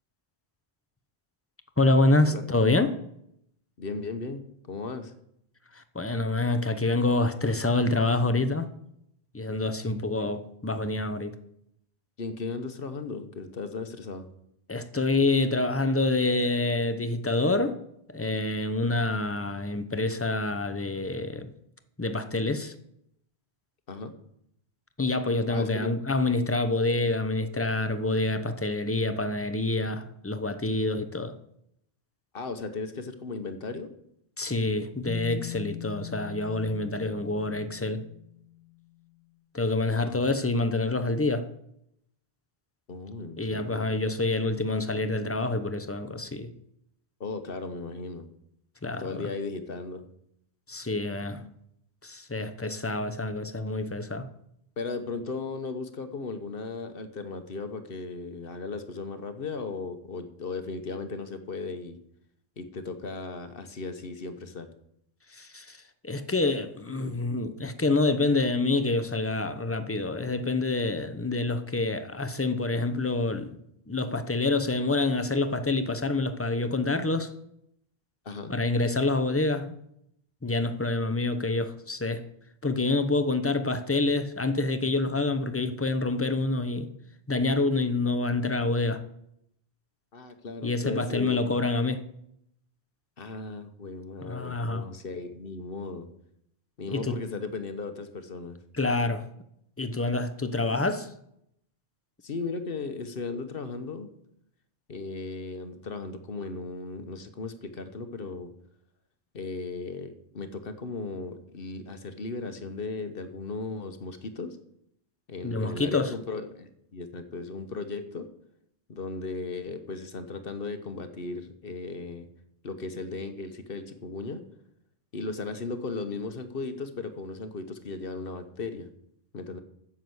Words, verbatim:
Hola, buenas, Hola, ¿todo bien? bien, bien, bien. ¿Cómo vas? Bueno, eh, que aquí vengo estresado del trabajo ahorita y ando así un poco bajoneado ahorita. ¿Y en qué andas trabajando? Que estás tan estresado. Estoy trabajando de digitador eh, en una empresa de, de pasteles Ajá. y ya pues yo Ah, tengo que ¿serio? ad- administrar bodega, administrar bodega de pastelería, panadería, los batidos y todo. Ah, o sea, tienes que hacer como inventario. Sí, de Excel y todo, o sea, yo hago los inventarios en Word, Excel, tengo que manejar todo eso y mantenerlos al día. Oh, Y ya pues entiendo. ah, yo soy el último en salir del trabajo y por eso vengo así. Oh, claro, me imagino. Todo el día ahí Claro, digitando. sí, eh, sí, es pesado, esa cosa es muy pesado. Pero de pronto no has buscado como alguna alternativa para que hagan las cosas más rápidas o, o, o definitivamente no se puede y, y te toca así, así, siempre estar. Es que, mm, es que no depende de mí que yo salga rápido, es depende de, de los que hacen, por ejemplo, los pasteleros se demoran en hacer los pasteles y pasármelos para yo contarlos, Ajá. para ingresarlos a bodega. Ya no es problema mío que ellos sé, porque yo no puedo contar pasteles antes de que ellos los hagan porque ellos pueden romper uno y dañar uno y no va a entrar a bodega. Ah, Y claro. ese Entonces, pastel me lo eh, cobran a mí. ah, güey, madre, Ajá. no, si hay ni modo. Ni Y modo porque tú, estás dependiendo de otras personas. claro. ¿Y tú andas, tú trabajas? Sí, mira que estoy ando trabajando, eh, ando trabajando como en un, no sé cómo explicártelo, pero eh, me toca como li- hacer liberación de, de algunos mosquitos ¿De en, en el área. Es un mosquitos? pro- eh, y exacto, es un proyecto donde pues están tratando de combatir eh, lo que es el dengue, el zika y el chikungunya. Y lo están haciendo con los mismos zancuditos, pero con unos zancuditos que ya llevan una bacteria. ¿Me entiendes?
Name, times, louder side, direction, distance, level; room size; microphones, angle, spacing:
voice 1, 1.8-2.9 5.7-8.7 9.3-11.3 14.7-17.8 18.1-21.5 22.0-22.7 25.0-31.3 34.4-38.0 39.5-41.5 43.4-46.5 48.8-49.3 50.7-51.4 52.0-54.3 65.3-73.6 73.9-77.3 78.5-79.7 80.4-82.2 82.6-86.9 87.3-89.0 90.6-92.0 94.2-94.8 96.9-97.2 98.7-99.3 99.8-101.1 115.4-116.1, left 2 dB, 15° left, 0.7 m, -27 dB
voice 2, 3.8-4.4 4.7-5.1 10.2-10.3 12.2-14.3 23.9-24.1 25.5-25.9 32.3-33.9 40.0-40.2 42.9-43.9 47.2-48.3 49.0-50.0 54.8-62.0 62.6-64.7 78.2-78.5 90.1-91.6 93.2-96.1 96.8-98.6 102.2-104.1 104.9-108.5 109.3-114.6 115.3-118.3 118.9-122.3 122.6-124.4 125.1-128.9 129.3-129.6, left 3 dB, 60° left, 1.2 m, -36 dB
Bass guitar, 35.0-39.0 40.1-40.2, left 15 dB, 60° right, 4.3 m, -41 dB
9.8 x 7.3 x 7.9 m
omnidirectional pair, 1.1 m